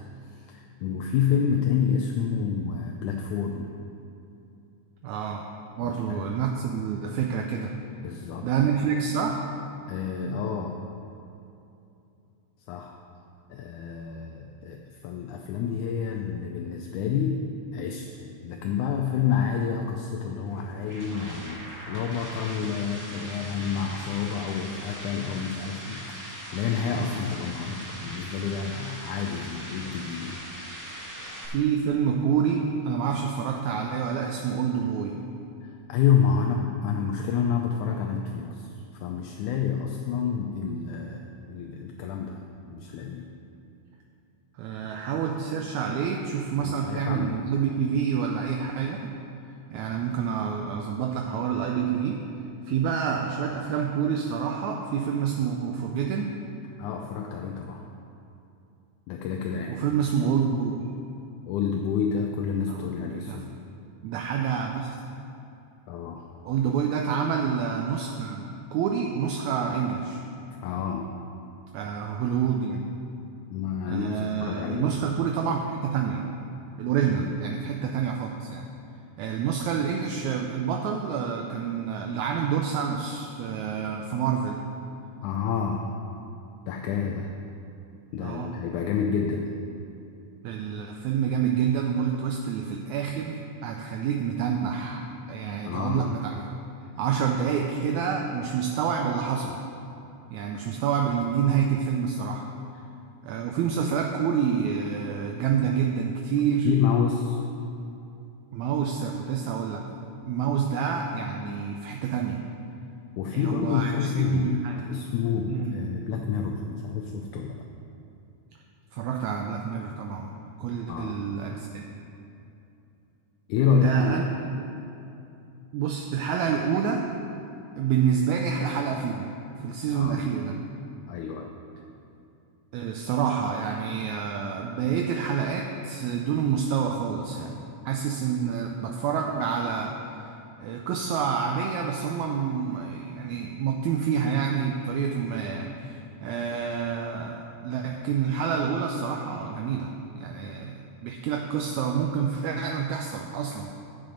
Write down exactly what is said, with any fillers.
وفي فيلم تاني اسمه بلاتفورم. اه برضه نفس الفكرة كده. بالظبط. ده نتفليكس صح؟ اه آه، صح. آه، فالافلام دي هي اللي بالنسبه لي عشق. لكن بقى فيلم عادي بقى قصته اللي هو عادي، اللي هو بطل تفاهم مع عصابه او اتقتل او مش عارف ايه، اللي هي النهايه اصلا بتبقى معروفه بالنسبه لي، ده عادي يعني ايه الجديد. في فيلم كوري انا ما اعرفش اتفرجت عليه ولا لأ، اسمه اولد بوي. ايوه، ما هو انا انا المشكله ان انا بتفرج على نتفليكس، فمش لاقي اصلا ال ال الكلام ده، مش لاقي. آه، حاول تسيرش عليه، تشوف مثلا اعمل هيبعت. اي بي تي في ولا اي حاجه، يعني ممكن أ- اظبط لك حوار الاي بي تي في. في بقى شويه افلام كوري الصراحه، في فيلم اسمه فورجيتن، اه، اتفرجت عليه طبعا، ده كده كده يعني. وفيلم اسمه اولد بوي. اولد بوي ده كل الناس بتقول لي عليه ده الصراحه. ده حاجه بس. اه. اولد بوي ده اتعمل آه، نسخه كوري ونسخه انجلش، اه، آه هوليوود يعني. ما نفسي اتفرج آه عليه النسخه اصلا. الكوري طبعا في حته تانية، الاوريجينال يعني في حته تانية خالص يعني. آه، النسخه الانجليش، آه، البطل آه، كان آه، اللي عامل دور سانوس في آه، في مارفل. اه، ده حكايه ده ده اه هيبقى جامد جدا. الفيلم جامد جدا، وكل التويست اللي في الاخر هتخليك متنح، يعني تقعد لك اه، بتاع عشر دقايق كده مش مستوعب اللي حصل، يعني مش مستوعب ان دي نهايه الفيلم الصراحه. آه، وفي مسلسلات كوري آه، جامده جدا في كتير. ماوس. ماوس كنت لسه هقول لك، ماوس ده يعني في حته تانية. وفي هو برضه عشرين مسلسل حاجه. اسمه مم. بلاك ميرور، مش عارف شفته ولا لا. اتفرجت على بلاك ميرور طبعا كل اه، الاجزاء. ايه انت رايك فيه؟ بص، الحلقه الاولى بالنسبه لي احلى حلقه فيهم في السيزون اه، الاخير ده. ايوه ايوه. آه، الصراحه يعني آه، بقيه الحلقات دون المستوى خالص، يعني حاسس ان بتفرج على آه، قصه عاديه، بس هم يعني مطين فيها يعني بطريقه ما يعني. آه، لكن الحلقه الاولى الصراحه جميله، يعني بيحكي لك قصه ممكن فعلا تحصل اصلا.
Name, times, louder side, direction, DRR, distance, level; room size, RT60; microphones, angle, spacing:
voice 1, 0.3-3.7 5.8-6.3 8.0-8.5 9.9-10.8 12.7-13.0 13.5-17.4 17.7-30.5 30.9-31.3 35.6-43.3 46.6-47.5 56.8-57.9 59.1-59.8 61.5-63.5 65.9-66.3 70.6-71.1 73.5-75.0 77.1-77.4 85.2-85.9 86.7-87.3 88.1-89.5 95.6-96.1 106.6-107.4 113.2-117.7 120.9-121.2 123.5-124.2 129.9-130.2 131.1-131.5, left 7 dB, 80° left, 2 dB, 2.1 m, -29 dB
voice 2, 5.0-5.5 5.8-7.7 8.4-9.5 27.0-27.1 31.5-35.2 39.9-40.0 44.6-49.1 49.7-52.2 52.7-56.3 59.7-60.8 62.7-62.8 63.3-63.4 64.0-65.0 66.4-70.2 71.7-72.8 73.9-76.3 76.8-78.7 79.2-84.6 88.2-88.5 90.4-96.4 97.0-99.6 100.3-102.5 103.2-106.7 108.5-109.9 110.3-112.4 113.3-114.8 115.5-115.8 118.9-120.3 120.6-121.9 123.7-124.8 125.7-127.1 127.8-129.3 129.6-130.6 132.7-137.6 137.9-140.3 140.6-153.7, right 7 dB, 80° right, 2 dB, 1.8 m, -28 dB
sound 1, 20.5-31.5, equal, 10° right, 1.4 m, -40 dB
11.5 x 7.7 x 5.1 m, 2.8 s
omnidirectional pair, 3.6 m